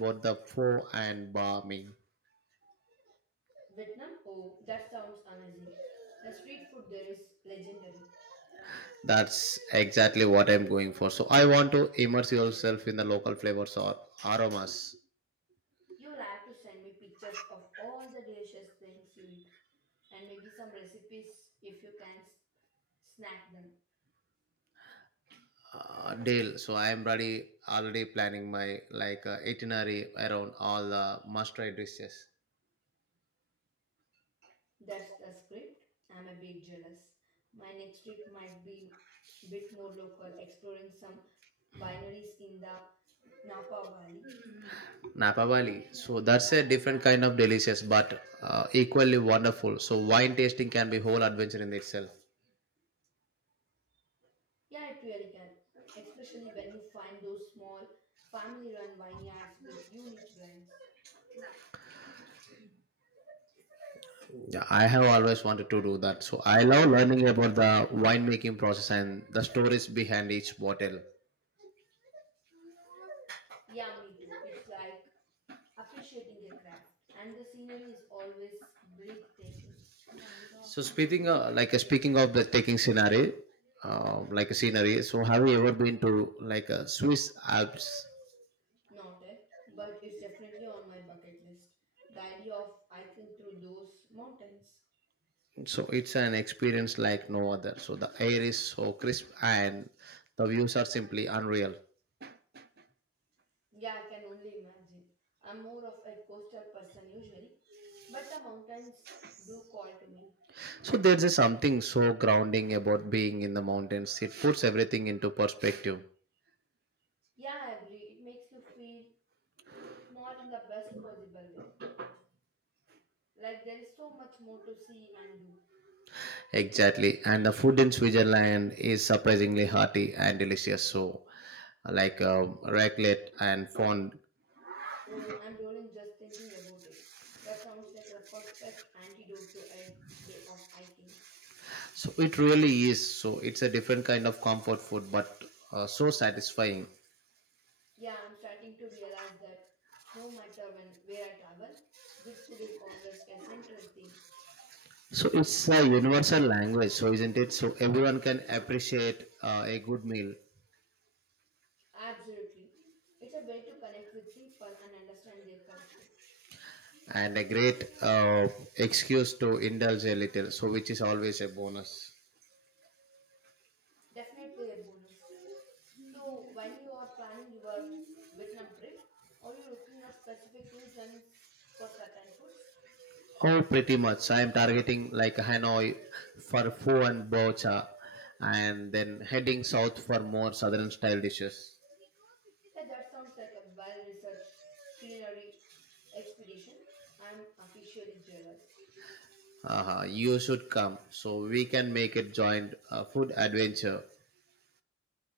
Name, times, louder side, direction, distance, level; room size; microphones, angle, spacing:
voice 1, 0.0-1.9 3.6-3.7 5.8-6.1 8.3-15.0 25.7-32.2 44.4-52.1 59.7-59.8 61.3-62.3 63.3-63.4 63.8-71.1 72.1-72.2 72.6-73.6 74.3-74.6 80.1-83.3 83.8-88.2 95.6-101.8 102.2-102.6 107.8-107.9 110.6-116.0 119.7-120.1 121.8-122.1 125.3-125.4 126.1-134.1 134.6-135.1 137.3-137.4 141.6-146.9 155.1-160.3 166.6-166.8 167.1-172.1 175.2-175.6 176.0-176.1 183.0-191.7 199.0-199.2 199.6-204.0, right 3 dB, 60° right, 1.0 m, -28 dB
voice 2, 3.7-5.8 6.2-8.1 16.0-19.5 20.1-22.3 23.0-23.7 34.8-35.8 36.1-37.1 37.5-38.9 39.4-41.3 41.7-42.9 43.2-44.3 54.7-55.5 55.9-57.9 58.3-60.8 73.7-75.0 75.8-76.9 77.1-79.8 88.9-91.7 92.1-94.8 103.7-105.1 105.4-107.6 108.1-110.3 117.4-119.2 120.1-121.7 123.4-125.6 135.1-137.0 137.4-140.0 140.2-141.2 148.0-149.7 150.1-151.8 152.2-154.2 161.9-162.7 163.2-166.1 174.1-175.3 176.0-177.9 178.3-179.0 179.4-181.5 181.8-182.6 192.7-194.5 195.0-195.5 196.1-196.8 197.2-198.7, right 3 dB, 40° right, 5.7 m, -48 dB
24.0 x 9.3 x 3.9 m
head